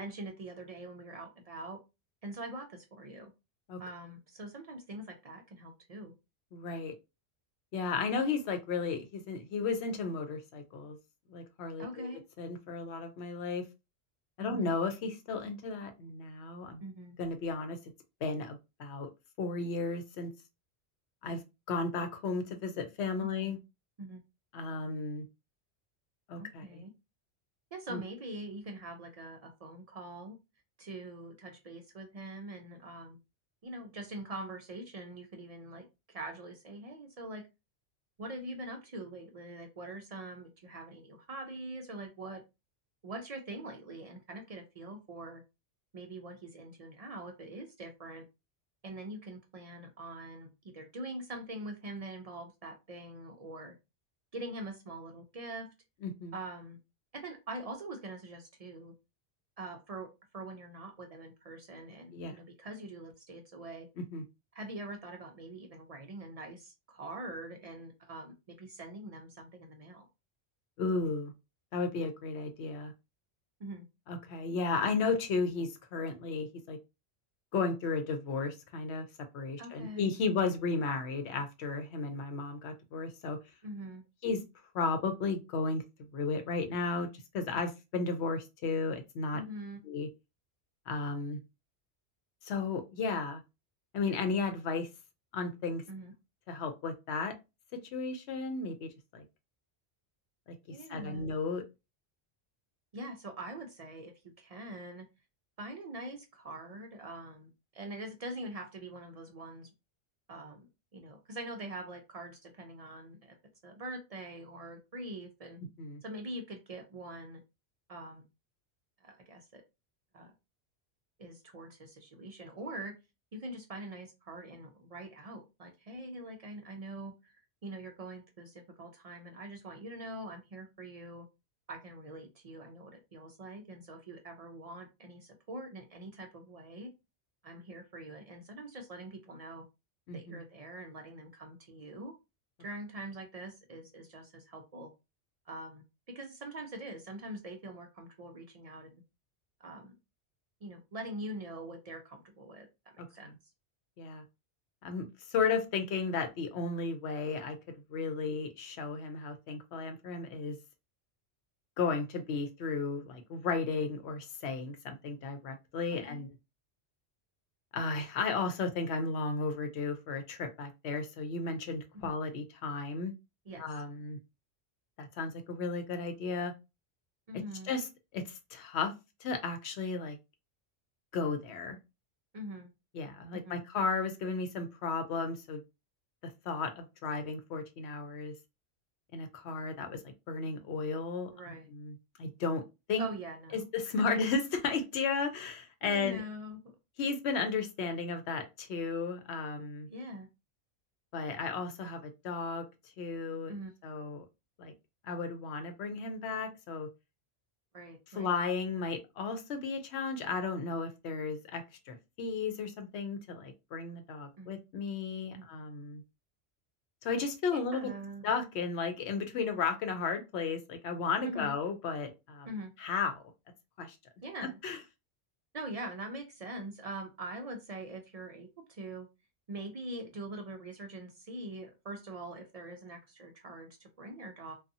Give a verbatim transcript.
mentioned it the other day when we were out and about, and so I bought this for you." Okay. Um, so sometimes things like that can help too. Right. Yeah, I know he's, like, really he's in he was into motorcycles, like Harley Okay. Davidson for a lot of my life. I don't know if he's still into that now. I'm Mhm. gonna be honest, it's been about four years since I've gone back home to visit Mhm. family. Mhm. Um, okay. Okay. Yeah, so Mm, maybe you can have like a, a phone call to touch base with him and um, you know, just in conversation, you could even like casually say, "Hey, so like what have you been up to lately? Like what are some do you have any new hobbies or like what what's your thing lately?" And kind of get a feel for maybe what he's into now if it is different. And then you can plan on either doing something with him that involves that thing or getting him a small little gift. mhm. Um, and then I also was going to suggest too, uh, for for when you're not with him in person, and you Yeah. know because you do live states away. Mhm. Have you ever thought about maybe even writing a nice card and um, maybe sending them something in the mail? Ooh, that would be a great idea. Hmm. Okay, yeah, I know too he's currently he's, like, going through a divorce, kind of, separation. He Okay. he was remarried after him and my mom got divorced, so Hmm. he's probably going through it right now just because 'cause I've been divorced too, it's not Hmm. easy, um, so, yeah. I mean, any advice on things Hmm. to help with that situation? Maybe just, like like you said, a Yeah. note? Yeah, so I would say if you can find a nice card, um, and it is, it doesn't even have to be one of those ones, um, you know, because I know they have like cards depending on if it's a birthday or grief, and Mhm. so maybe you could get one, um, uh, I guess that uh, is towards his situation, or you can just find a nice card and write out like, "Hey, like I I know, you know, you're going through this difficult time, and I just want you to know I'm here for you. I can relate to you. I know what it feels like, and so if you ever want any support in any type of way, I'm here for you." And sometimes just letting people know that Mhm. you're there and letting them come to you during times like this is is just as helpful. Um, because sometimes it is. Sometimes they feel more comfortable reaching out and um, you know, letting you know what they're comfortable with, if that makes Okay. sense. Yeah. I'm sort of thinking that the only way I could really show him how thankful I am for him is going to be through, like, writing or saying something directly, Okay. and I I also think I'm long overdue for a trip back there, so you mentioned Mhm. quality time. Yes. Um, that sounds like a really good idea. It's Mhm. just it's tough to actually, like, go there. Mhm. Yeah, like, my Mhm. car was giving me some problems, so the thought of driving fourteen hours in a car that was, like, burning oil, Right. um, I don't think Oh, yeah, is no. the smartest idea, I and know. he's been understanding of that too, um, Yeah. but I also have a dog too, Mhm. so, like, I would wanna bring him back, so Right, right. flying might also be a challenge. I don't know if there's extra fees or something to, like, bring the dog Mhm. with me, Mhm. um, so I just feel a little bit Yeah. stuck and, like, in between a rock and a hard place, like, I wanna Mhm. go, but, um, Mhm. how? That's the question. Yeah. No, yeah, and that makes sense. Um, I would say if you're able to, maybe do a little bit of research and see, first of all, if there is an extra charge to bring your dog.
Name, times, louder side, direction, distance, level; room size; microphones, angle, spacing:
voice 1, 0.0-1.8 2.2-3.3 3.8-6.1 11.8-12.2 14.4-14.6 16.8-17.2 23.2-23.5 24.0-24.2 26.4-26.9 27.7-30.4 30.8-33.2 33.6-37.4 38.2-42.4 43.0-45.4 45.9-48.3 48.8-53.8 54.3-55.7 56.3-56.8 57.1-58.9 59.6-63.9 64.5-70.1 73.6-73.9 79.6-80.1 83.6-84.0 89.3-89.8 95.9-96.1 100.7-101.3 102.9-105.1 105.6-109.7 110.3-113.4 113.6-115.6 116.0-117.4 117.9-118.2 119.0-119.6 120.1-120.3 121.2-122.9 123.3-127.4 127.6-131.3 131.7-136.9 137.4-139.6 140.1-142.1 142.6-144.9 145.5-149.0 149.6-150.0 150.6-152.7 152.9-153.3 165.9-166.2 171.9-172.1 173.5-173.6 177.3-177.7 182.3-182.7 183.3-183.7 191.2-191.7 193.0-193.7 195.8-196.7 199.9-200.3 203.5-203.7 207.7-208.3 214.4-214.6 215.4-215.5 217.5-218.2 221.2-221.5 222.4-222.7 224.2-224.6 225.5-229.1 229.5-234.6, right 1 dB, 55° right, 0.4 m, -44 dB
voice 2, 6.5-6.9 7.7-11.0 11.3-12.1 12.4-13.6 14.4-16.8 17.2-17.8 18.2-19.1 19.4-20.3 21.2-21.4 21.7-23.6 24.5-25.3 26.3-26.8 27.9-28.0 56.0-56.3 62.1-62.3 64.0-64.2 70.8-71.3 71.7-72.9 74.1-76.8 77.5-79.1 79.3-83.4 84.2-84.4 84.7-85.8 86.1-87.1 87.3-89.4 89.8-90.1 90.9-91.4 92.4-93.4 93.9-94.9 95.3-95.8 96.5-97.3 97.7-99.2 100.5-101.6 115.8-116.0 140.1-140.4 153.0-153.1 154.0-154.2 154.8-157.6 157.9-160.6 161.8-166.3 167.7-173.1 173.6-174.2 175.0-176.5 177.6-177.9 178.1-178.9 179.2-180.2 181.1-181.8 182.9-185.6 186.2-188.3 189.1-192.6 192.9-193.1 193.5-196.2 197.0-199.9 201.1-202.7 203.0-203.5 203.8-204.2 204.6-204.7 205.0-206.9 208.1-216.0 217.0-217.9 218.2-222.5 222.8-223.2 223.8-224.0 224.4-224.8, left 4 dB, 75° left, 0.8 m, -34 dB
2.5 x 2.3 x 2.5 m
omnidirectional pair, 1.1 m